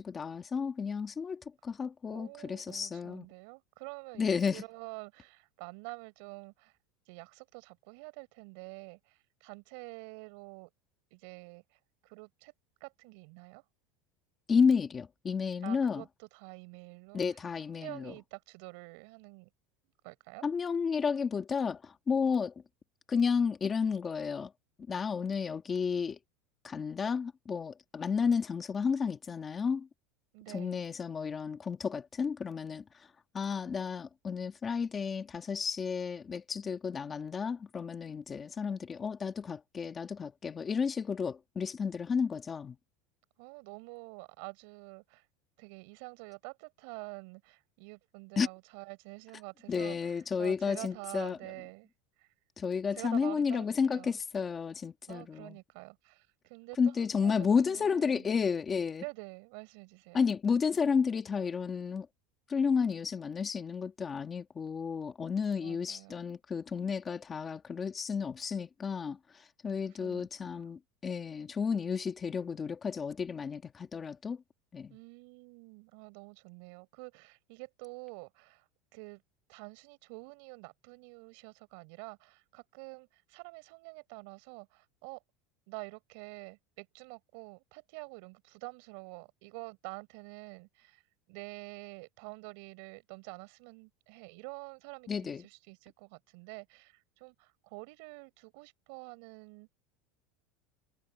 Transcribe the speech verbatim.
고 나와서 그냥 스몰 토크하고 어 너무 그랬었어요. 좋은데요. 그러면 이제 네. 그런 만남을 좀 이제 약속도 잡고 해야 될 텐데 단체로 이제 그룹 챗 같은 게 있나요? 이메일이요. 아 이메일로 그것도 다 이메일로? 네 다 한 명이 이메일로. 딱 주도를 하는 걸까요? 한 명이라기보다 뭐 그냥 이러는 거예요. "나 오늘 여기 간다." 뭐 만나는 장소가 항상 있잖아요. 네. 동네에서 뭐 이런 공터 같은. 그러면은 "아 나 오늘 프라이데이 다섯 시에 맥주 들고 나간다." 그러면은 인제 사람들이 "어 나도 갈게, 나도 갈게." 뭐 이런 식으로 리스폰드를 하는 거죠. 어 너무 아주 되게 이상적이고 따뜻한 이웃분들하고 잘 지내시는 것 같아서 네. 어 저희가 제가 다 진짜 네. 저희가 제가 다 참 마음이 행운이라고 따뜻해요. 생각했어요 어 진짜로. 그러니까요. 근데 또 근데 정말 모든 한편으로는 사람들이 예 예. 네네. 말씀해 주세요. 아니 모든 사람들이 다 이런 훌륭한 이웃을 만날 수 있는 것도 아니고 어느 맞아요. 이웃이든 그 동네가 다 그럴 수는 없으니까 저희도 그러니까요. 참 예 좋은 이웃이 되려고 노력하죠 어디를 만약에 가더라도. 네. 음. 아 너무 좋네요. 그 이게 또 그 단순히 좋은 이웃 나쁜 이웃이어서가 아니라 가끔 사람의 성향에 따라서 '어 나 이렇게 맥주 먹고 파티하고 이런 거 부담스러워. 이거 나한테는 내 바운더리를 넘지 않았으면 해.' 이런 사람이 또 있을 네네. 수도 있을 것 같은데 좀 거리를 두고 싶어 하는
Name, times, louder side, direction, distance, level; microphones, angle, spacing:
voice 1, 0.0-3.3 4.2-4.6 14.5-16.0 17.1-18.1 20.4-22.5 23.1-24.5 24.9-26.2 26.6-29.9 30.5-32.8 33.3-42.8 48.4-48.5 49.7-51.4 52.6-55.6 56.8-59.0 60.1-62.1 62.5-74.4 74.7-75.0 95.1-95.4, left 6 dB, 20° left, 2.1 m, -32 dB
voice 2, 2.1-6.8 7.1-10.7 11.1-12.5 12.8-13.6 15.6-17.4 17.7-19.5 20.0-20.5 30.3-30.8 43.4-45.3 45.6-51.9 52.2-52.3 52.9-54.2 55.1-58.3 59.0-60.2 65.6-66.3 70.0-70.3 74.9-79.2 79.5-85.2 85.7-91.0 91.3-99.7, right 32 dB, 65° right, 5.4 m, -48 dB
supercardioid pair, 160°, 0 cm